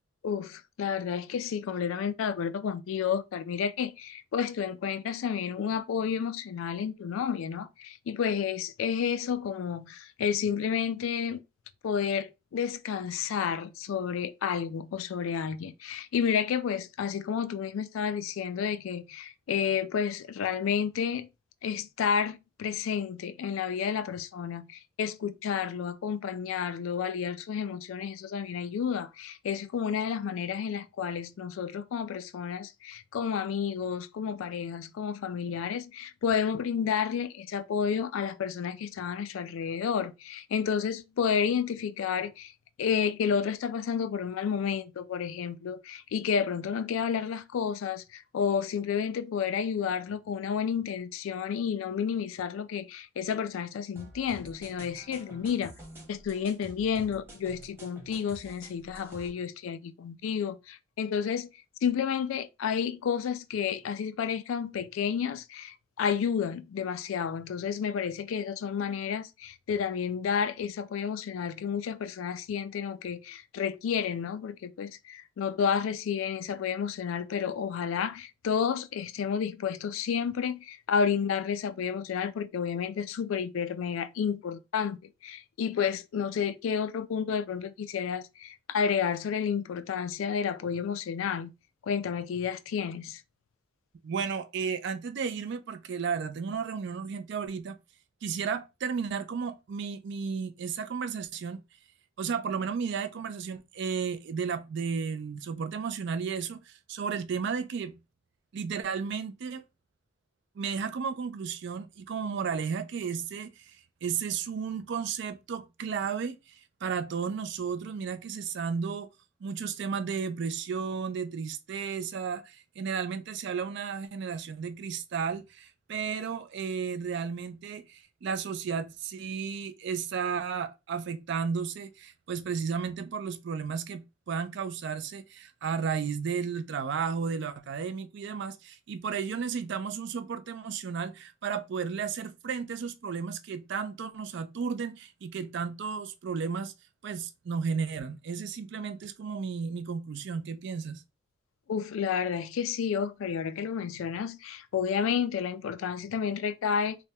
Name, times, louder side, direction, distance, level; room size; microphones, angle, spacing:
voice 1, 0.2-11.4 11.8-21.3 21.6-42.5 42.8-55.7 56.1-61.5 61.8-91.5 91.8-93.2 151.7-157.0, left 7 dB, 75° left, 0.3 m, -31 dB
sound 1, 54.0-59.3, right 1 dB, 10° right, 1.0 m, -49 dB
voice 2, 94.0-97.8 98.2-101.6 102.2-108.0 108.5-109.6 110.6-116.6 116.8-119.1 119.4-146.7 147.0-151.0, right 6 dB, 55° right, 0.3 m, -33 dB
3.2 x 2.1 x 2.7 m
head